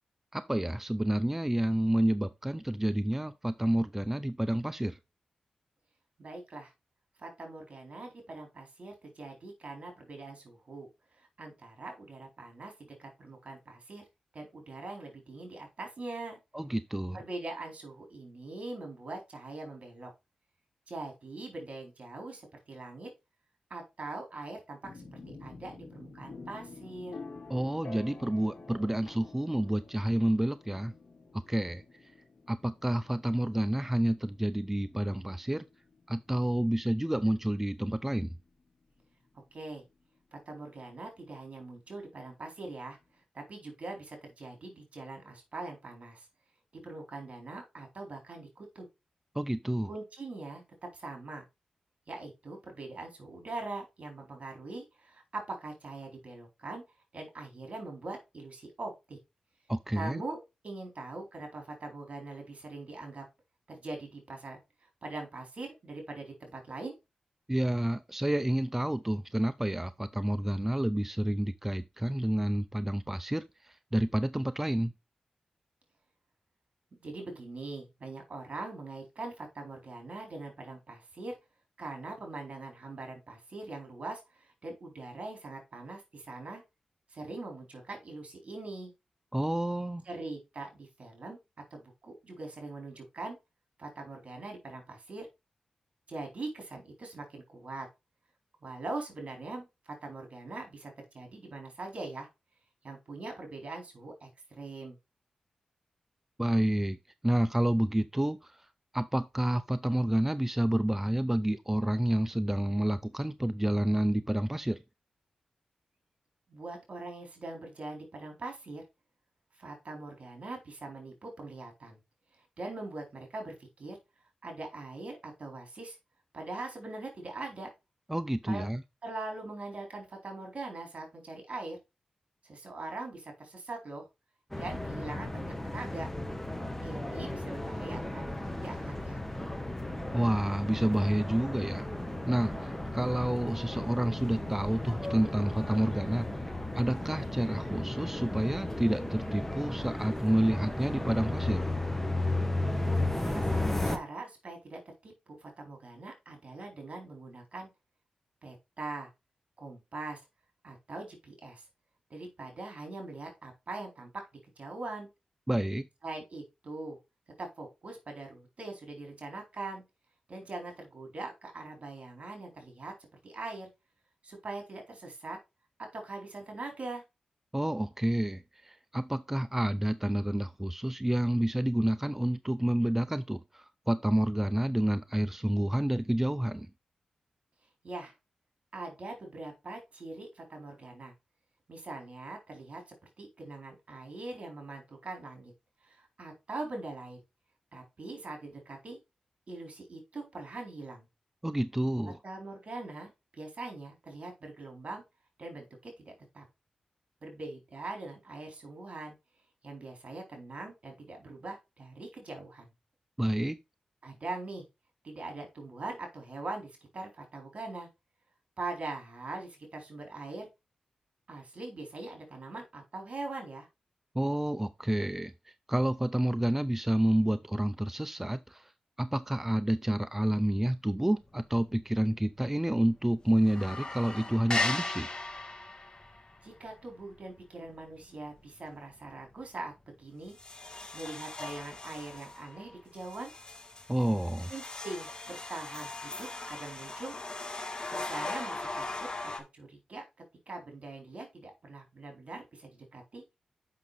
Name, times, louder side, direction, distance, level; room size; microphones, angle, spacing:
voice 1, 0.3-5.0 16.5-17.2 27.5-30.9 31.3-32.1 32.5-35.6 36.1-38.3 49.3-49.9 59.7-60.2 67.5-74.9 89.3-90.0 106.4-107.0 107.2-108.7 108.9-114.8 128.1-128.8 140.1-141.9 142.3-146.3 146.7-151.7 165.5-165.9 177.5-186.7 201.4-202.2 213.2-213.6 224.2-228.7 229.0-235.1 243.9-244.5, right 1 dB, 10° right, 0.5 m, -29 dB
voice 2, 6.2-6.7 7.2-10.9 11.1-14.0 14.3-16.4 17.1-20.1 20.9-23.1 23.7-27.2 39.5-39.8 40.3-43.0 43.3-46.3 46.7-48.8 49.8-51.4 52.1-56.8 57.1-59.2 59.9-63.2 63.7-67.0 76.9-81.4 81.8-86.6 87.1-88.9 90.0-91.4 91.7-93.4 93.8-95.3 96.1-97.9 98.6-102.3 102.8-105.0 116.5-118.8 119.6-122.0 122.3-124.0 124.4-126.0 126.3-127.7 128.5-128.6 129.0-131.8 132.4-134.1 134.6-136.1 136.8-139.4 153.2-157.7 158.4-159.1 159.6-160.2 160.6-161.7 162.1-165.1 166.0-167.0 167.4-169.8 170.3-172.9 173.2-173.7 174.2-175.4 175.8-177.0 187.8-188.1 188.7-191.1 191.7-192.8 193.2-195.5 195.8-197.2 197.7-199.0 199.5-201.1 202.2-205.0 205.4-206.4 207.2-209.2 209.6-212.7 214.0-214.6 215.0-217.9 218.6-220.5 221.3-223.7 236.4-240.4 240.9-243.3 244.5-247.2 247.9-250.1 250.5-253.2, right 2 dB, 55° right, 4.0 m, -42 dB
sound 1, 24.8-38.6, left 3 dB, 65° left, 2.5 m, -50 dB
sound 2, 134.5-154.0, left 1 dB, 10° left, 1.5 m, -34 dB
sound 3, 231.2-231.7 232.0-232.1 232.4-233.0 233.3-238.6 238.9-239.2 239.7-239.8 240.3-249.4, left 2 dB, 30° left, 2.3 m, -38 dB
7.4 x 5.9 x 4.1 m
cardioid pair, 55°, 3 cm